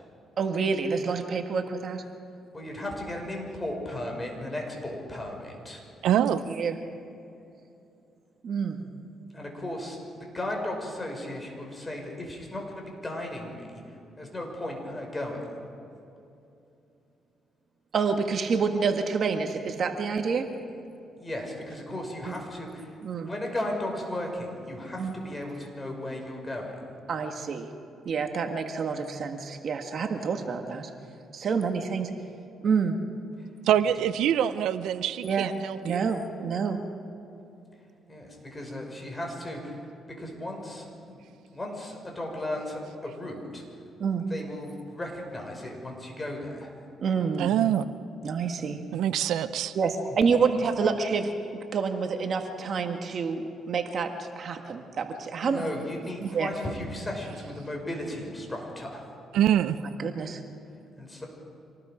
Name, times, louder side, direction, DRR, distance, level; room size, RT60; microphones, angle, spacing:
voice 1, 0.4-2.0 6.1-6.8 8.4-8.8 17.9-20.5 23.0-23.3 25.0-25.1 27.1-27.7 28.0-30.9 31.3-32.1 32.6-33.0 35.2-35.5 35.8-36.8 44.0-44.2 47.0-47.5 48.2-48.8 49.7-55.7 56.2-56.5 60.0-60.4, right 5 dB, 55° right, 5 dB, 1.6 m, -28 dB
voice 2, 2.5-5.8 9.3-13.8 14.2-15.6 21.2-22.9 23.2-26.8 38.1-39.8 40.2-41.2 41.5-43.6 44.3-46.7 55.4-59.0 61.0-61.3, left 1 dB, 20° left, 1 dB, 5.6 m, -35 dB
voice 3, 6.0-6.4 33.6-36.1 47.4-47.8 48.9-49.7 59.3-59.8, right 10 dB, 85° right, 13 dB, 0.6 m, -25 dB
26.0 x 19.5 x 5.1 m, 2.7 s
cardioid pair, 90°, 0 cm